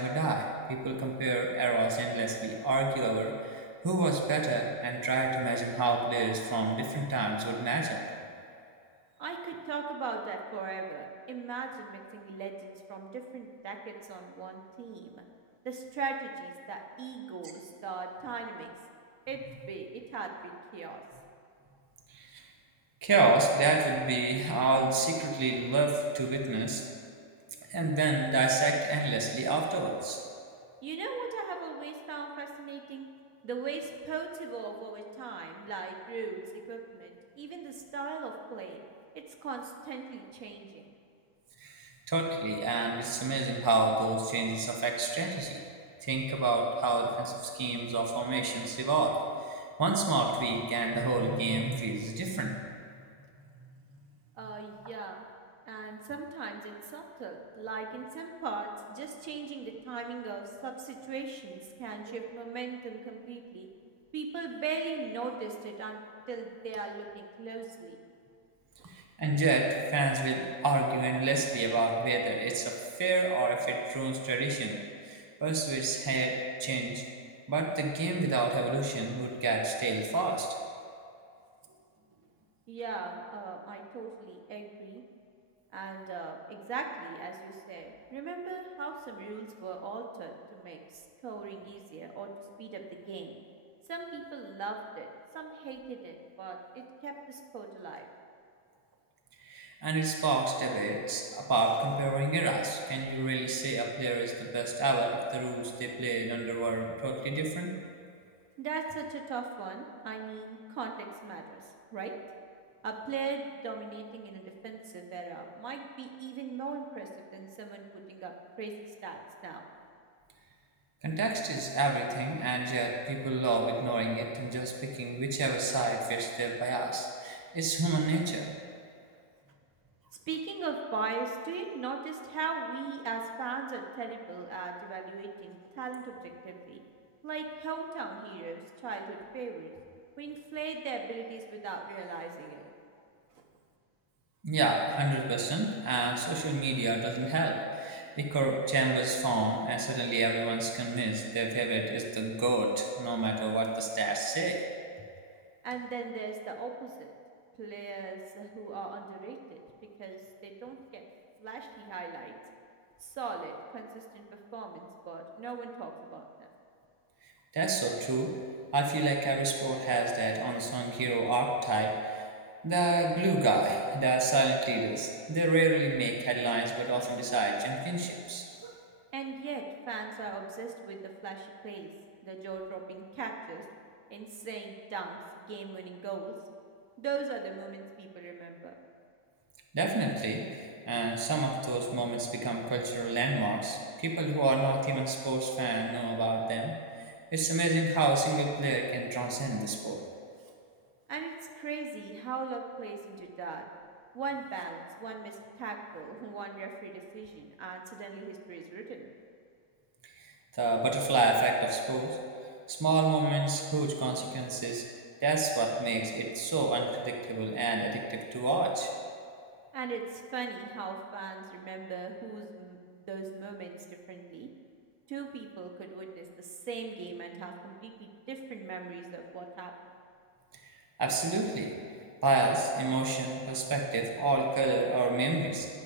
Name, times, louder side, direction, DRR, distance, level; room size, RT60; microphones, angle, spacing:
voice 1, 0.0-8.0 22.1-22.5 23.0-26.8 27.7-30.2 41.6-45.6 46.0-52.6 68.8-74.8 75.0-77.0 77.5-80.5 99.4-107.7 121.0-128.5 144.4-154.6 167.5-168.3 168.7-172.3 172.6-178.8 189.7-196.7 197.0-200.0 210.2-212.2 212.7-214.8 215.2-218.9 230.6-230.7 231.0-231.8 232.2-235.7, right 3 dB, 35° right, 2 dB, 0.3 m, -29 dB
voice 2, 9.2-15.2 15.6-18.7 19.3-19.4 19.7-21.0 30.8-33.1 33.4-38.8 39.1-40.9 54.4-55.3 55.7-63.7 64.1-66.0 66.3-68.0 82.7-85.0 85.7-92.3 92.6-93.4 93.9-95.1 95.3-98.1 108.6-111.6 111.9-112.1 112.8-118.3 118.6-118.7 119.0-119.6 130.3-136.8 137.2-139.7 140.2-142.7 143.3-143.4 155.6-157.1 157.6-159.6 160.0-161.0 161.4-162.3 163.0-164.2 164.5-166.5 179.1-181.9 182.2-183.6 184.1-186.3 187.0-188.7 201.1-203.6 204.1-209.1 219.7-223.8 224.1-224.5 225.1-229.7, right 5 dB, 65° right, 4 dB, 1.1 m, -39 dB
10.5 x 5.5 x 5.0 m, 2.5 s
omnidirectional pair, 1.7 m